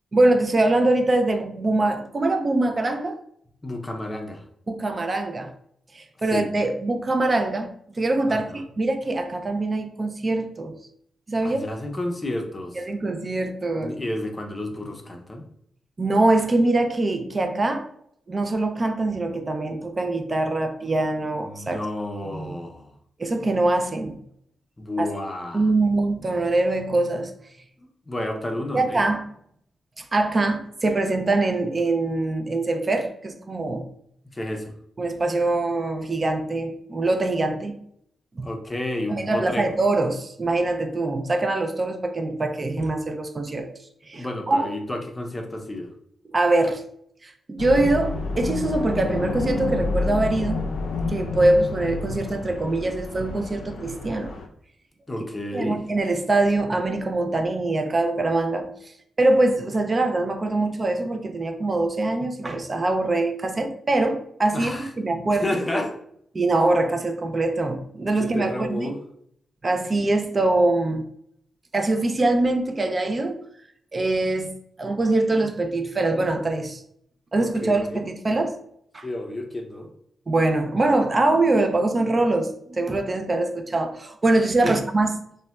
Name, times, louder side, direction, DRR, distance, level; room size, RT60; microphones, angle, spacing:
voice 1, 0.1-3.2 4.7-5.5 5.9-7.7 8.0-10.7 11.3-11.6 12.8-13.9 16.0-17.9 18.3-21.8 22.3-22.6 23.2-24.2 25.0-25.1 25.5-27.3 28.7-29.2 30.0-33.9 35.0-37.8 38.4-38.5 39.1-43.7 44.1-44.7 46.3-46.8 47.2-50.7 51.1-54.4 55.5-58.9 59.2-65.5 66.3-68.9 69.6-71.0 71.7-73.4 73.9-74.5 74.8-76.8 77.3-78.6 78.9-79.0 80.3-85.1, right 2 dB, 35° right, 6 dB, 0.3 m, -23 dB
voice 2, 3.6-4.5 6.3-6.5 8.3-8.6 11.4-12.9 13.8-15.5 21.4-22.9 24.8-25.7 27.8-29.1 34.3-34.7 38.4-39.7 44.2-45.9 55.1-55.8 64.5-64.9 65.3-65.9 68.2-69.0 77.4-78.0 79.0-79.9 84.6-84.8, left 1 dB, 20° left, 3 dB, 0.5 m, -31 dB
sound 1, 47.6-54.5, left 3 dB, 85° left, 0.4 m, -29 dB
3.9 x 2.1 x 2.2 m, 0.70 s
cardioid pair, 85°, 0 cm